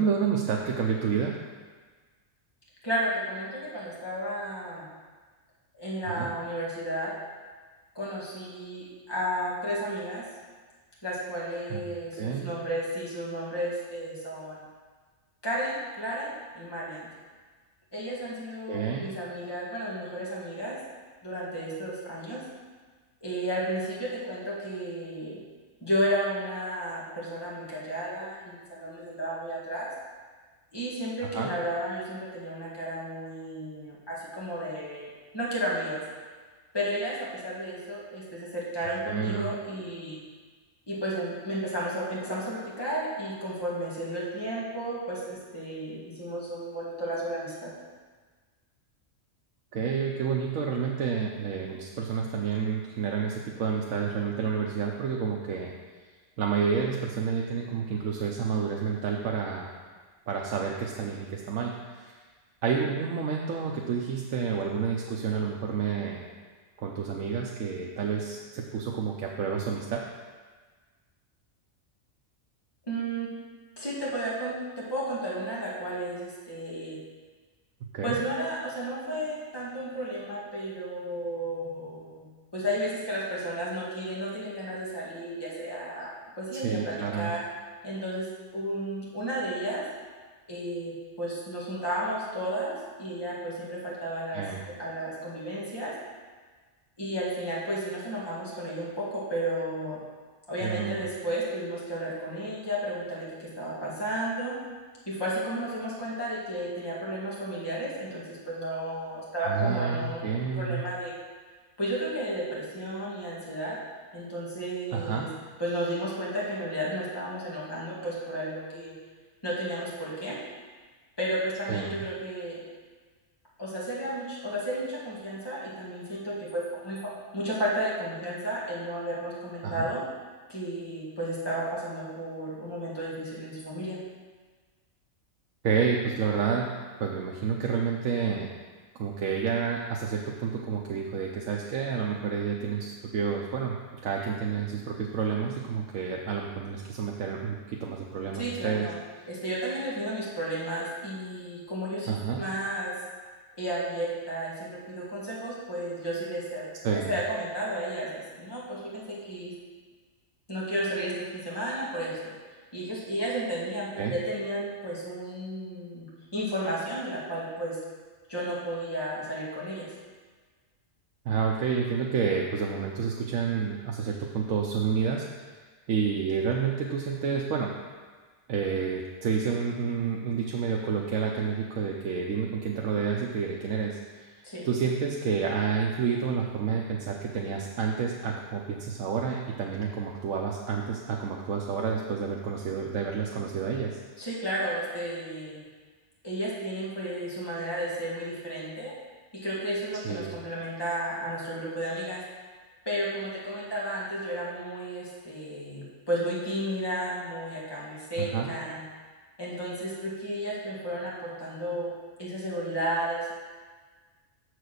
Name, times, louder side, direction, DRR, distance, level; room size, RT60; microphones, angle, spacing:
voice 1, 0.0-1.3 6.1-6.3 11.7-11.8 12.2-12.5 18.7-19.0 31.3-31.5 39.1-39.5 49.7-55.7 56.4-59.7 60.3-62.1 62.6-66.3 66.8-70.0 77.9-78.2 86.5-87.3 94.3-94.6 100.6-101.0 109.5-110.8 114.9-115.3 121.7-122.0 129.6-129.9 135.6-136.7 137.0-138.5 139.0-143.8 144.0-148.9 152.1-152.4 156.8-157.1 164.0-164.1 171.3-175.2 175.9-177.7 178.5-184.3 184.6-194.0 200.0-200.3 208.2-208.5, right 6 dB, 85° right, 0 dB, 1.1 m, -29 dB
voice 2, 2.8-4.9 5.7-7.1 8.0-10.3 11.0-14.6 15.4-17.1 17.9-20.8 21.2-22.4 23.2-25.4 25.8-29.9 30.7-36.0 36.7-40.2 40.9-47.7 72.9-73.3 73.8-77.0 78.0-82.2 82.5-86.1 86.4-87.4 87.8-89.9 90.5-94.4 94.8-95.9 97.0-100.0 100.5-104.6 105.1-111.1 111.8-113.8 114.1-115.3 115.6-118.9 119.4-120.4 121.2-122.6 123.6-130.0 130.5-134.0 148.4-149.0 149.3-152.9 153.6-159.5 160.5-162.3 162.7-167.8 168.3-169.9 184.4-184.7 194.2-195.6 196.2-199.0 199.3-202.2 202.9-208.8 209.4-211.9 212.2-213.3, right 1 dB, 20° left, -7 dB, 2.0 m, -33 dB
6.7 x 4.8 x 6.4 m, 1.4 s
omnidirectional pair, 1.3 m